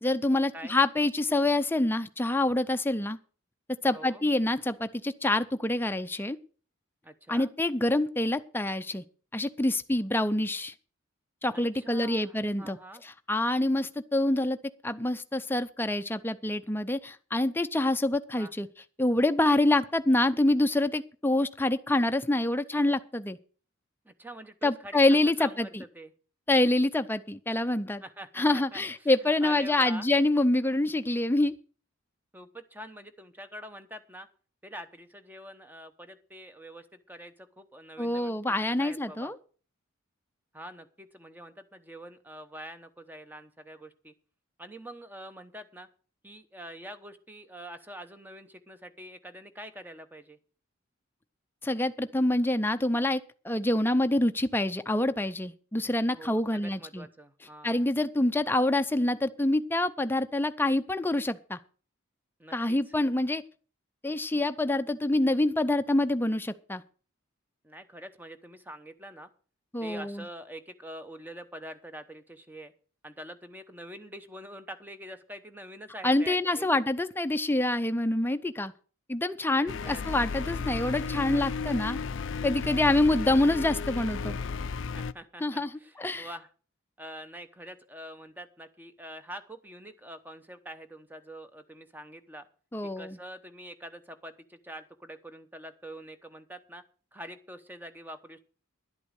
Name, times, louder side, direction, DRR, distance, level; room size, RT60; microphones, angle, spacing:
voice 1, 0.0-3.2 3.8-6.4 7.3-9.0 9.3-10.7 11.4-12.8 13.3-14.6 14.8-18.7 19.0-23.4 24.6-25.8 26.5-28.0 28.4-31.6 38.0-39.4 51.6-57.1 57.6-61.6 62.5-63.4 64.0-66.8 69.7-70.2 76.0-78.7 79.1-82.0 82.4-84.4 85.4-85.7 86.0-86.3 92.7-93.2, left 1 dB, 10° left, 10 dB, 0.5 m, -26 dB
voice 2, 3.9-4.2 7.0-7.5 11.7-13.0 18.3-18.5 24.0-26.1 28.0-30.1 32.3-34.3 34.6-39.3 40.5-44.1 44.6-45.9 46.2-50.4 56.1-57.9 62.4-62.9 67.6-69.3 69.8-72.7 73.0-76.8 79.5-80.0 84.9-86.5 87.0-92.5 92.8-96.8 97.1-98.4, right 1 dB, 10° right, 10 dB, 0.9 m, -45 dB
sound 1, 79.7-85.1, left 5 dB, 65° left, 0.5 m, -34 dB
11.5 x 8.5 x 6.5 m, 0.40 s
head